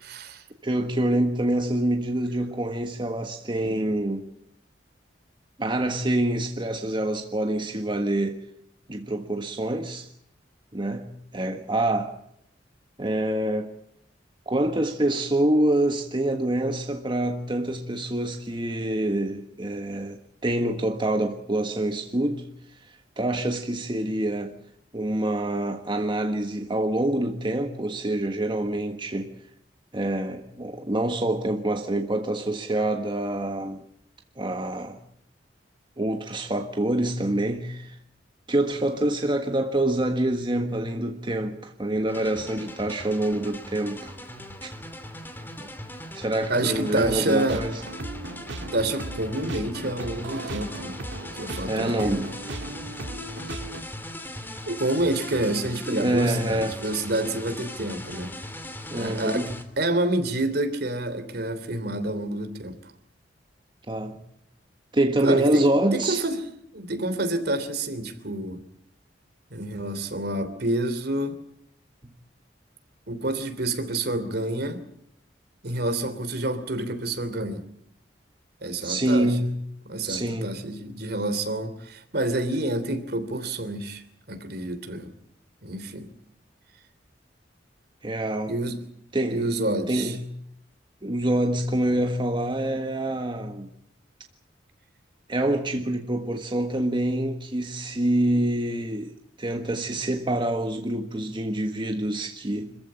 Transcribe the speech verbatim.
Pelo que eu lembro também, essas medidas de ocorrência, elas têm, para serem expressas, elas podem se valer de proporções, né? É, ah, quantas pessoas têm a doença para tantas pessoas que é, tem no total da população em estudo? Tu achas que seria uma análise ao longo do tempo, ou seja, geralmente não só o tempo, mas também pode estar associada a, a outros fatores também. Que outro fator será que dá para usar de exemplo além do tempo, além da variação de taxa ao longo do tempo? Será que tu Acho que lembra alguma taxa, coisa? taxa comumente ao longo do tempo, que é o É, fator não. que. Comumente, porque se a gente pegar velocidade, É, velocidade você vai ter tempo, né? é, uhum, É, é uma medida que é, que é afirmada ao longo do tempo. tá. Tem também Claro que as tem, tem como odds. fazer, tem como fazer taxa assim, tipo, em relação a peso, o quanto de peso que a pessoa ganha em relação ao quanto de altura que a pessoa ganha. Essa é uma taxa, Sim, uma certa taxa sim. de, de relação, mas aí entra em proporções, acredito eu. Enfim. E Real. os, e os Tem, odds? tem os odds, como eu ia falar, é a é um tipo de proporção também que se tenta se separar os grupos de indivíduos que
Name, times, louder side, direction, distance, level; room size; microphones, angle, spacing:
voice 1, 0.0-0.4 46.5-47.7 48.7-51.0 51.3-52.2 54.7-58.3 58.9-59.5 59.8-62.9 65.2-65.7 65.9-66.4 66.7-68.6 69.5-71.4 73.1-74.8 75.6-77.6 78.6-79.4 79.9-85.1 85.6-86.1 88.5-88.8 89.3-90.2, right 1 dB, 60° right, 3.1 m, -28 dB
voice 2, 0.6-4.3 5.6-8.4 8.9-10.1 10.7-12.2 13.0-13.7 14.5-22.5 23.2-24.5 24.9-29.3 29.9-33.8 34.4-35.0 36.0-38.0 38.5-44.1 44.6-44.7 45.6-45.7 46.1-47.7 51.7-52.3 55.9-56.8 58.9-59.5 63.9-64.2 64.9-66.2 72.0-72.1 78.8-79.5 80.0-80.6 88.0-88.5 89.1-89.5 89.9-90.3 91.0-93.7 95.3-102.7, right 1 dB, 25° right, 1.5 m, -26 dB
sound 1, 42.1-59.6, left 1 dB, 10° left, 2.6 m, -39 dB
sound 2, 46.7-53.8, right 1 dB, 85° right, 1.8 m, -37 dB
26.0 x 15.0 x 8.8 m
head